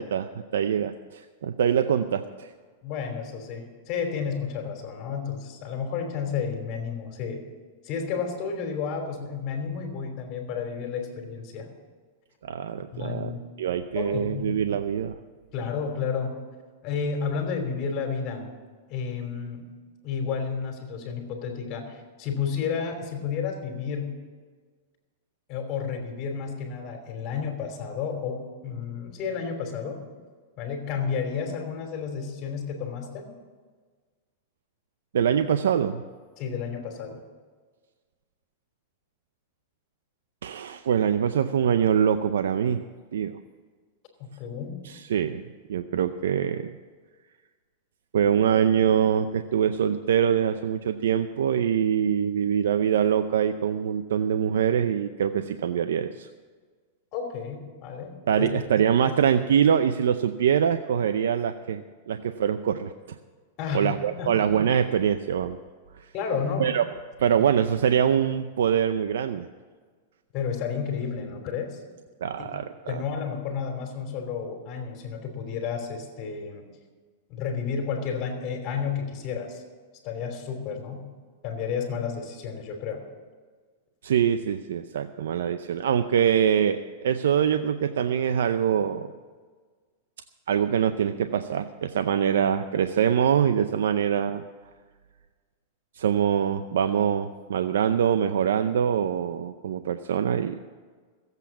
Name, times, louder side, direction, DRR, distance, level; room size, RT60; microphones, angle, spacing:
voice 1, 0.0-2.5 12.4-13.3 13.6-15.2 35.1-36.0 40.4-42.8 43.1-43.4 44.8-46.8 48.1-56.3 58.3-62.9 63.7-65.6 66.6-66.8 67.2-69.5 72.2-73.0 84.0-89.1 90.5-94.4 96.0-100.6, right 8 dB, 85° right, 9 dB, 0.6 m, -24 dB
voice 2, 2.8-7.4 7.8-11.7 12.9-13.4 13.9-14.5 15.5-16.3 16.8-18.5 18.9-19.6 20.0-24.1 25.5-30.0 30.6-33.3 36.4-37.2 44.2-44.7 57.1-58.1 58.4-58.5 63.6-64.3 66.1-66.6 70.3-71.8 72.4-76.6 77.3-79.6 80.0-81.0 81.4-83.0, left 6 dB, 40° left, 4 dB, 3.0 m, -31 dB
15.0 x 8.2 x 7.2 m, 1.5 s
supercardioid pair, 140°, 0 cm